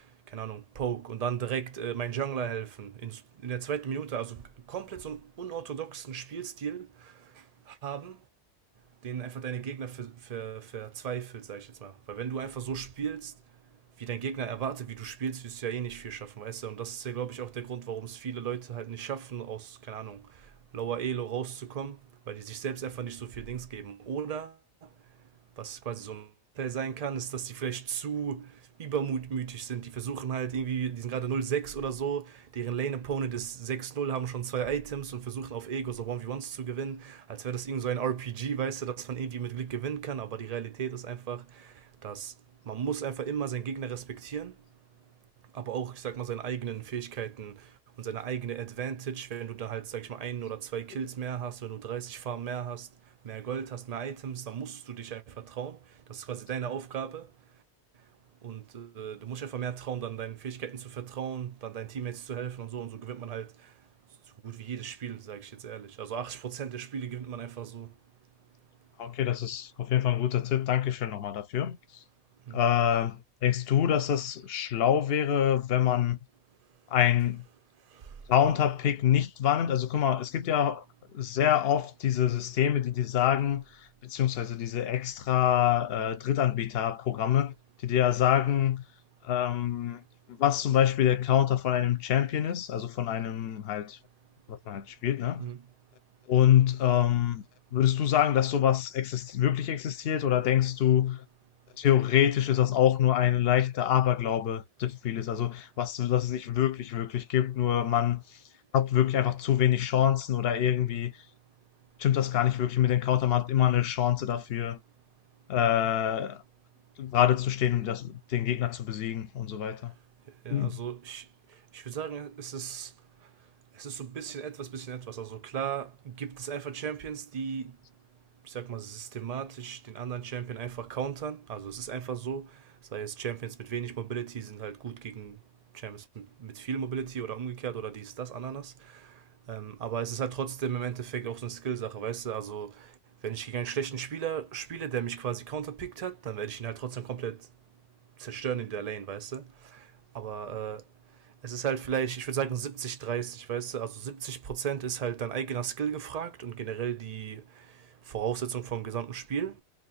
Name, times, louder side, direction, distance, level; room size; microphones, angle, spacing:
voice 1, 0.3-4.4 4.7-6.9 7.8-8.2 9.0-13.3 14.0-20.2 20.7-22.0 22.3-24.5 25.6-26.3 26.6-28.4 28.8-41.4 42.0-42.3 42.7-44.5 45.5-47.5 48.0-52.9 53.2-55.8 56.1-57.3 58.4-63.5 64.4-67.9 72.5-72.6 95.4-95.6 120.4-121.2 121.7-122.9 123.8-127.7 128.5-132.5 132.9-135.4 135.8-138.7 139.5-142.7 143.2-147.4 148.2-149.4 150.1-150.8 151.4-157.4 158.1-159.5, right 8 dB, 65° right, 0.3 m, -35 dB
voice 2, 69.0-71.8 72.5-76.2 76.9-77.4 78.3-80.8 81.1-83.6 84.0-87.5 87.8-88.8 89.2-90.0 90.3-94.0 94.7-95.4 96.3-97.4 97.7-101.2 101.8-108.2 108.7-111.1 112.0-114.8 115.5-116.4 117.0-119.9 120.5-120.8, left 10 dB, 55° left, 0.7 m, -26 dB
2.8 x 2.6 x 4.1 m
omnidirectional pair, 1.4 m